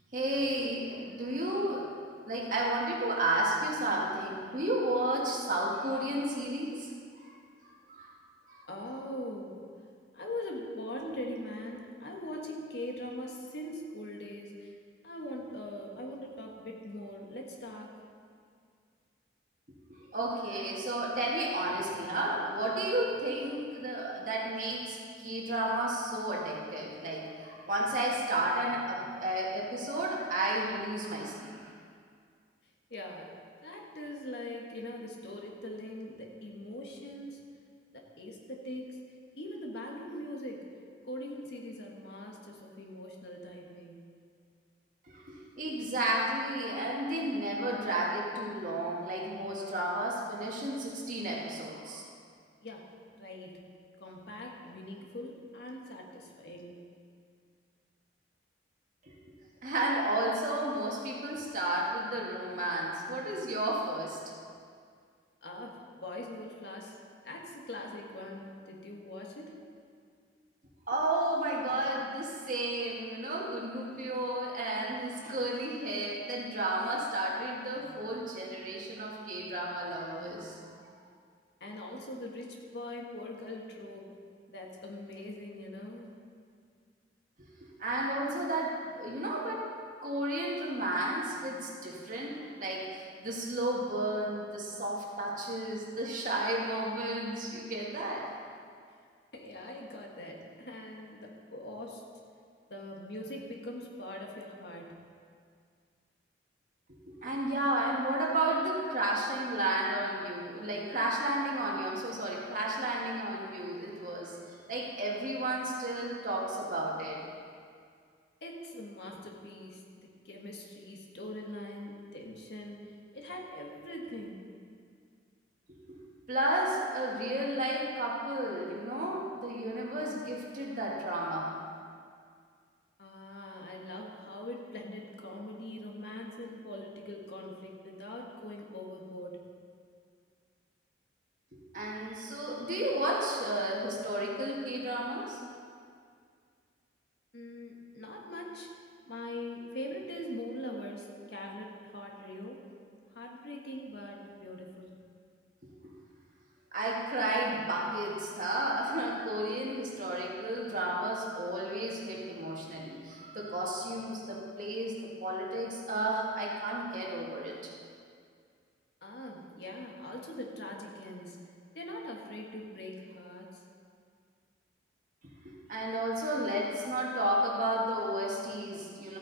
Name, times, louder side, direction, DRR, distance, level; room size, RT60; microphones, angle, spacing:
voice 1, 0.1-1.9 2.3-6.9 7.2-7.3 7.6-8.1 8.5-8.6 19.9-31.7 45.0-52.0 59.0-59.1 59.6-64.2 70.9-80.9 87.8-89.7 90.0-98.3 107.1-114.4 114.7-117.2 125.9-126.0 126.3-131.6 141.5-145.4 156.7-167.7 175.4-179.2, right 1 dB, 45° right, -3 dB, 2.0 m, -32 dB
voice 2, 8.7-9.6 10.1-14.7 15.0-17.9 32.9-33.3 33.6-37.4 37.9-39.0 39.3-40.7 41.0-44.0 52.6-52.9 53.2-53.6 54.0-56.8 65.4-67.0 67.2-69.6 73.9-74.0 81.6-84.1 84.5-86.1 99.3-102.0 102.7-104.9 118.4-119.8 120.2-124.5 133.0-139.4 147.3-148.7 149.1-152.6 153.1-155.0 169.0-171.4 171.7-173.6, left 1 dB, 65° left, 0 dB, 1.6 m, -42 dB
14.5 x 9.0 x 4.2 m, 2.1 s
head